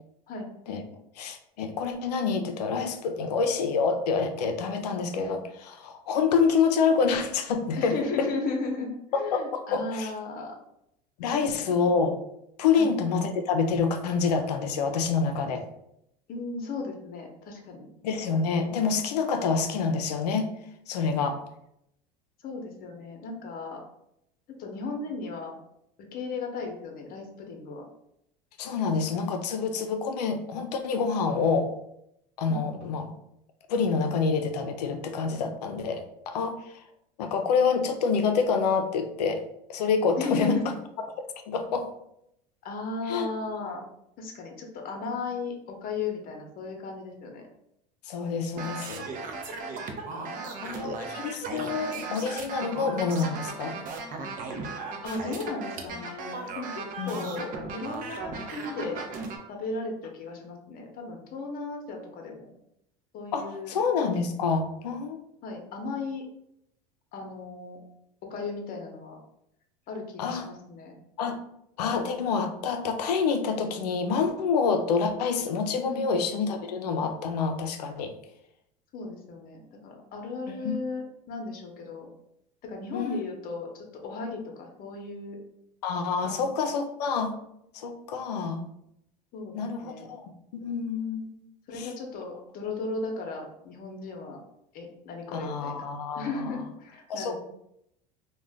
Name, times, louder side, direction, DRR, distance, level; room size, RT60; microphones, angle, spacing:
voice 1, 1.2-8.3 9.1-10.1 11.2-12.2 12.6-15.6 18.0-20.5 20.9-21.4 28.6-31.7 32.4-33.1 33.7-36.6 37.2-39.4 39.7-40.6 41.2-41.9 43.1-43.3 48.1-49.1 50.6-53.8 57.0-57.4 63.3-65.2 70.2-70.5 71.2-71.4 71.8-78.1 80.6-80.8 82.9-83.2 85.8-87.3 87.7-88.6 89.5-91.4 91.8-91.9 95.3-96.3 97.1-97.4, left 5 dB, 85° left, 7 dB, 0.4 m, -27 dB
voice 2, 7.8-10.6 11.2-11.6 12.7-12.9 16.3-17.9 22.4-23.8 24.6-25.6 26.0-27.9 32.5-32.6 40.2-40.6 42.6-43.8 44.2-47.4 50.1-51.0 55.0-59.1 59.5-62.5 63.1-63.8 65.4-66.3 67.1-67.8 68.2-69.2 69.9-70.9 75.9-76.0 78.9-82.1 82.6-85.4 86.2-86.4 89.3-89.5 89.8-90.1 91.7-94.4 94.7-95.9 96.1-97.4, left 3 dB, 45° left, 2 dB, 0.8 m, -36 dB
sound 1, 48.5-59.4, right 4 dB, 45° right, 0.6 m, -36 dB
2.4 x 2.2 x 3.4 m, 0.77 s
hypercardioid pair, 90°, 20 cm